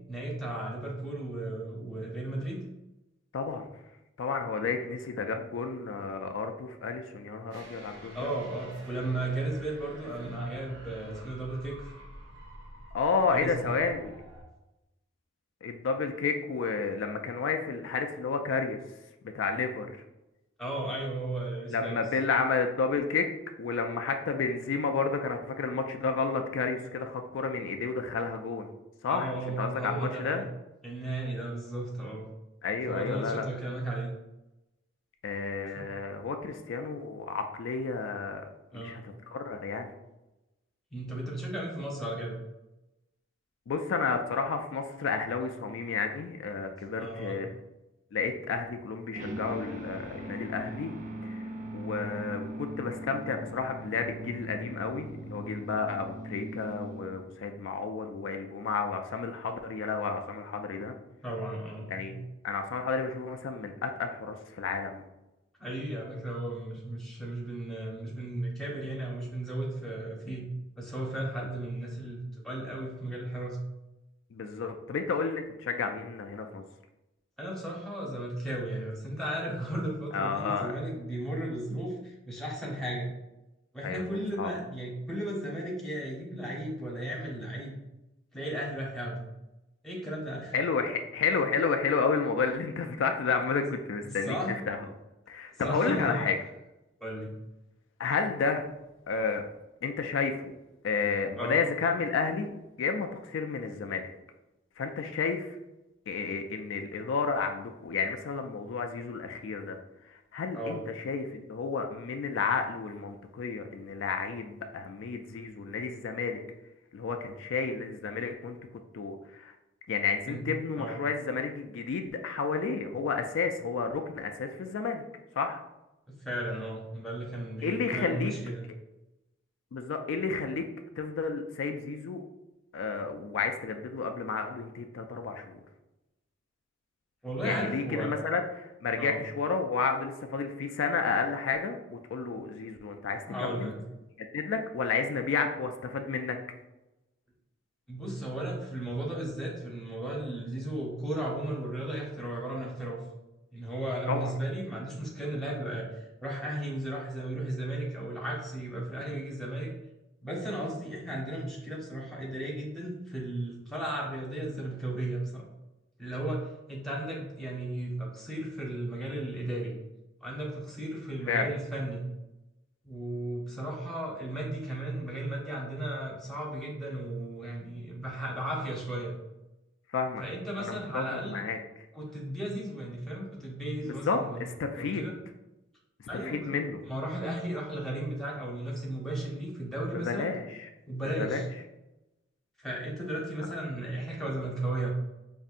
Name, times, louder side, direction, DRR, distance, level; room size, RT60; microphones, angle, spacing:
voice 1, 0.1-2.6 4.7-4.8 8.1-11.9 13.3-13.6 20.6-22.0 29.1-30.4 30.8-32.2 32.9-34.1 35.7-35.8 38.7-39.0 40.9-42.4 47.0-47.4 61.2-62.2 65.6-70.5 70.8-73.6 77.4-83.1 83.7-87.7 88.3-89.3 89.8-90.5 93.6-93.7 94.0-94.6 95.6-96.3 97.0-97.3 101.4-101.6 110.5-110.8 120.3-120.4 120.7-121.0 126.1-128.6 137.2-138.1 139.0-139.2 143.3-143.8 147.9-153.0 153.5-159.7 160.2-165.4 166.0-169.7 170.2-172.1 172.8-179.1 180.2-181.4 181.9-185.2 186.1-186.6 186.8-190.3 190.9-191.5 192.6-194.9, right 1 dB, ahead, -4 dB, 0.8 m, -35 dB
voice 2, 4.2-8.3 12.9-14.1 15.6-18.8 19.2-19.9 21.7-23.3 23.6-28.7 29.0-30.5 32.6-33.5 35.2-38.4 38.7-39.9 43.7-47.5 48.1-51.0 51.2-51.4 51.7-60.9 61.9-65.0 74.3-76.6 80.1-80.7 83.8-84.1 84.4-84.5 90.5-94.4 94.7-94.8 95.3-96.4 98.0-98.7 99.1-99.4 99.8-100.5 100.8-102.5 102.8-104.1 104.8-105.6 106.1-109.8 110.3-116.4 116.9-118.6 118.9-119.5 119.9-125.0 125.4-125.6 127.6-128.3 129.7-130.7 131.0-132.2 132.7-135.6 137.4-143.7 144.2-146.4 154.1-154.3 171.3-171.5 179.9-180.2 180.6-181.6 183.8-185.1 186.2-186.8 190.0-190.4 191.2-191.5, left 5 dB, 75° left, 5 dB, 0.3 m, -31 dB
sound 1, 7.5-14.4, equal, 65° right, 1.1 m, -49 dB
sound 2, 49.2-57.4, right 1 dB, 40° right, 0.4 m, -40 dB
5.3 x 2.6 x 2.5 m, 0.96 s
head